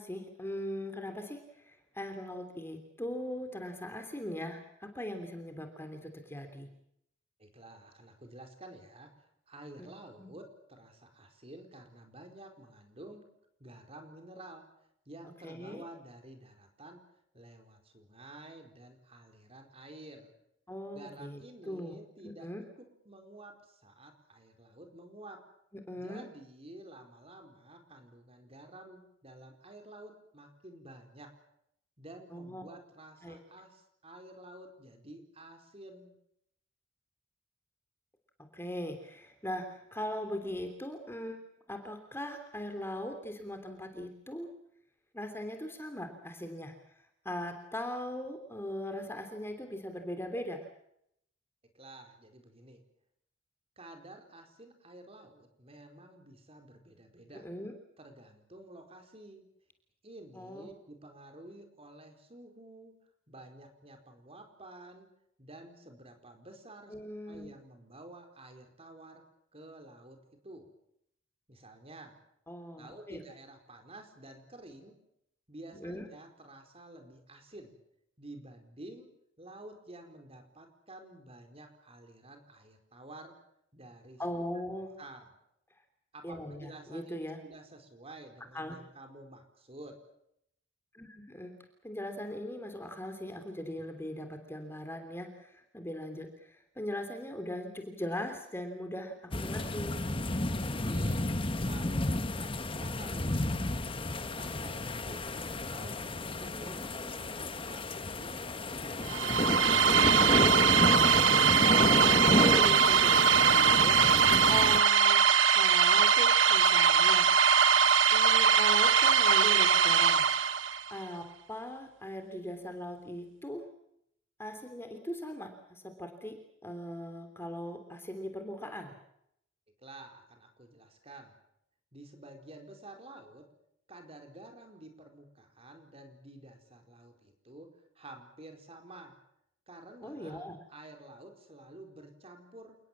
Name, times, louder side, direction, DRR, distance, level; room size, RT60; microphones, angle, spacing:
voice 1, 0.0-6.7 9.8-9.9 10.2-10.3 15.4-15.8 20.7-22.0 22.2-22.6 25.7-26.3 32.3-32.6 33.2-33.4 38.5-41.4 41.7-44.5 45.1-46.8 47.2-50.7 57.4-57.7 60.3-60.7 66.9-67.5 72.5-73.2 75.8-76.0 84.2-85.0 86.2-87.4 88.5-88.7 90.9-91.6 91.8-100.0 106.4-106.9 111.9-114.0 114.5-117.3 118.1-120.3 120.9-123.7 124.4-129.0 140.0-140.6, left 1 dB, 10° left, 6 dB, 3.2 m, -40 dB
voice 2, 7.4-9.1 9.5-13.2 13.6-14.7 15.1-17.0 17.3-20.3 20.9-22.5 22.8-25.4 26.0-31.3 32.0-36.2 51.7-52.8 53.8-57.5 58.0-59.5 60.0-63.0 63.3-65.1 65.4-66.9 67.3-69.2 69.5-70.7 71.5-72.2 72.7-75.0 75.5-77.8 78.2-83.4 83.7-84.2 85.0-85.3 86.1-90.0 100.8-101.3 101.6-103.9 104.1-108.3 108.6-111.0 129.8-131.3 131.9-133.5 133.9-139.2 139.7-140.4 140.7-142.8, right 1 dB, 30° right, 5 dB, 4.7 m, -51 dB
sound 1, 99.3-114.8, left 2 dB, 30° left, 1.3 m, -31 dB
sound 2, 109.1-120.9, right 6 dB, 85° right, 1.1 m, -22 dB
29.0 x 20.5 x 7.5 m, 0.75 s
head